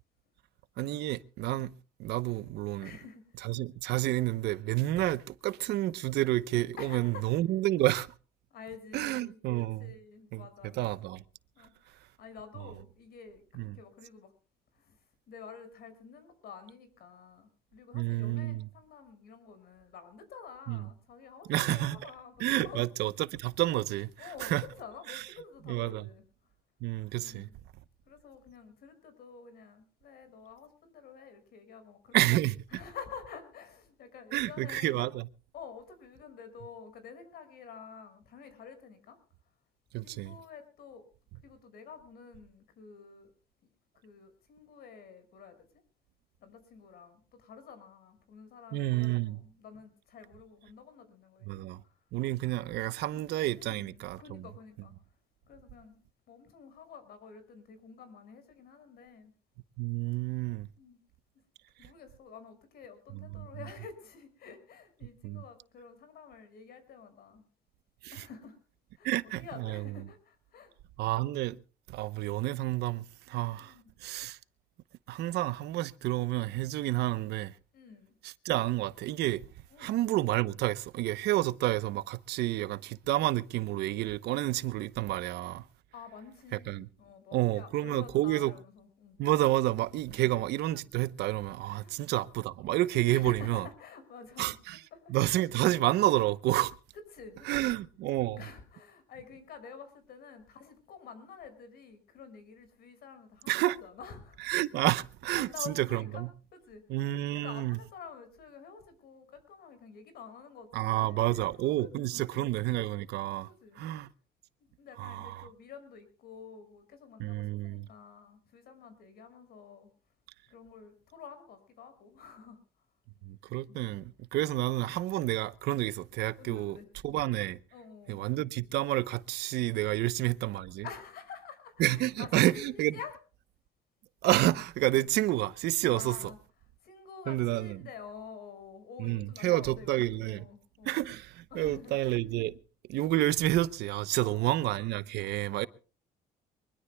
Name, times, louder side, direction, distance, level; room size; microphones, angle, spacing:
voice 1, 0.8-1.7 2.0-2.9 3.4-8.1 8.9-9.9 10.3-10.5 10.7-11.2 13.5-13.8 17.9-18.7 20.7-20.8 21.5-22.1 22.4-24.6 25.1-25.3 25.7-26.0 26.8-27.5 32.1-32.8 34.3-35.3 39.9-40.4 48.7-49.4 51.4-51.8 52.1-54.4 59.8-60.7 63.3-63.5 65.2-65.4 68.0-68.2 69.0-69.8 71.0-71.6 71.9-73.7 74.0-74.4 75.1-77.5 78.2-79.4 79.8-85.6 86.5-86.9 87.3-88.5 89.2-93.7 94.4-94.8 95.1-96.7 97.4-98.4 103.5-103.8 104.4-106.3 106.9-107.8 110.7-113.5 113.8-114.1 115.0-115.5 117.2-117.9 123.2-126.8 127.0-127.6 128.1-130.8 131.8-133.0 134.2-136.2 137.3-137.7 139.0-140.5 140.9-142.6 142.9-145.7, right 16 dB, 80° right, 0.8 m, -30 dB
voice 2, 2.8-3.2 6.8-7.3 8.5-9.4 9.8-10.8 11.6-14.3 14.7-15.0 15.3-22.8 24.2-26.2 27.2-27.5 28.1-32.4 32.7-35.1 35.5-39.2 40.0-41.0 41.4-43.3 44.0-45.7 46.4-51.5 53.0-53.2 53.6-54.9 55.5-56.0 56.3-59.3 60.8-61.0 61.8-67.4 68.1-68.6 69.0-69.1 69.4-70.7 73.6-73.8 77.7-78.2 79.7-80.1 85.9-89.2 90.1-90.3 91.8-92.0 93.1-95.1 97.1-97.7 98.3-104.5 105.3-106.8 107.3-111.5 111.8-111.9 112.1-112.5 113.4-113.8 114.8-119.9 120.5-122.6 123.7-123.9 126.4-126.9 127.7-128.2 130.0-130.1 130.8-132.7 132.9-133.2 135.8-136.4 136.8-141.0 141.5-142.0 144.1-144.5 145.6-145.7, left 6 dB, 65° left, 5.8 m, -49 dB
24.0 x 21.5 x 2.3 m
cardioid pair, 110°, 17 cm